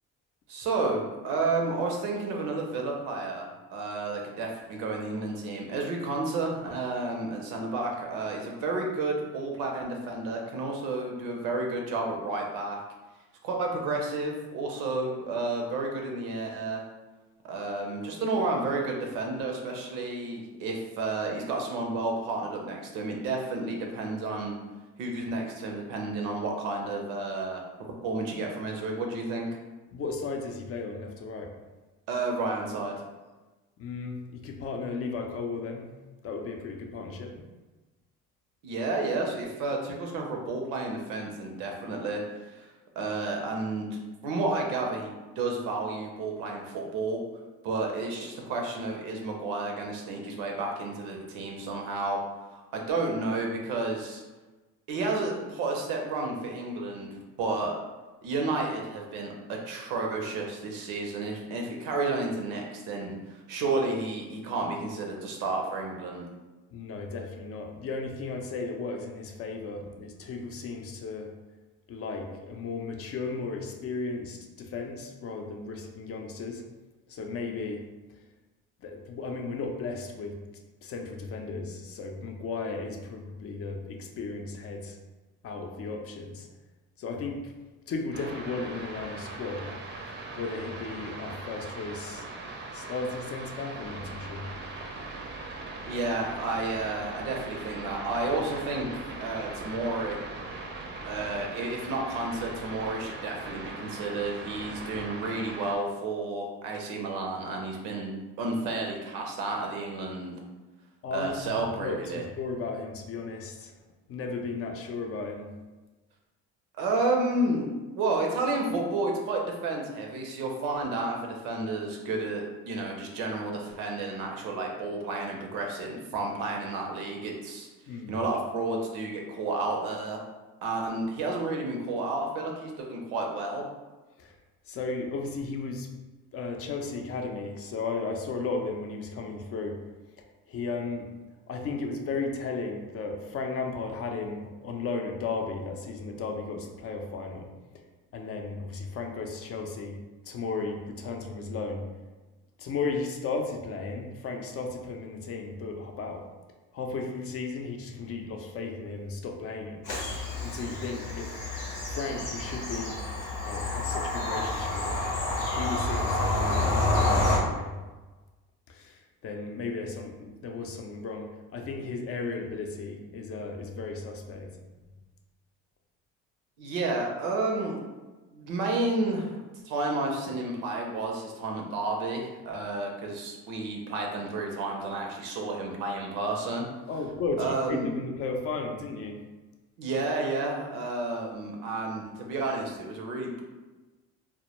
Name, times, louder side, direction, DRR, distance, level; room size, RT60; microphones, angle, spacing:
voice 1, 0.5-12.8 13.4-16.8 17.4-24.5 25.0-27.6 28.0-29.5 32.1-32.9 38.6-42.7 43.0-47.2 47.6-52.2 52.5-54.2 54.9-57.1 57.4-57.7 58.2-66.2 95.8-98.9 99.2-100.2 101.0-110.3 111.1-112.2 116.7-117.7 118.0-127.7 128.1-130.2 130.6-133.6 176.6-177.8 178.3-179.4 179.6-186.6 187.4-187.9 189.8-193.4, right 2 dB, 85° right, 1 dB, 0.6 m, -31 dB
voice 2, 29.9-31.5 33.8-36.0 36.2-37.5 66.7-71.3 71.9-76.6 77.1-77.9 78.8-80.4 80.8-85.0 85.4-86.5 87.0-87.5 87.9-89.7 90.4-92.3 92.7-94.5 111.0-113.7 114.1-115.5 127.9-128.2 134.2-134.3 134.7-135.9 136.3-139.8 140.2-141.1 141.5-147.5 148.1-150.0 150.2-151.9 152.6-156.2 156.7-160.1 160.4-161.4 161.9-163.0 163.4-165.1 165.4-167.8 168.7-174.6 186.9-189.2, left 4 dB, 45° left, 4 dB, 0.4 m, -35 dB
sound 1, 88.1-105.8, right 3 dB, 35° right, 0.5 m, -40 dB
Bird vocalization bird call bird song / Train, 159.8-167.4, left 2 dB, 85° left, 0.7 m, -29 dB
2.1 x 2.1 x 2.8 m, 1.2 s
supercardioid pair, 85°, 32 cm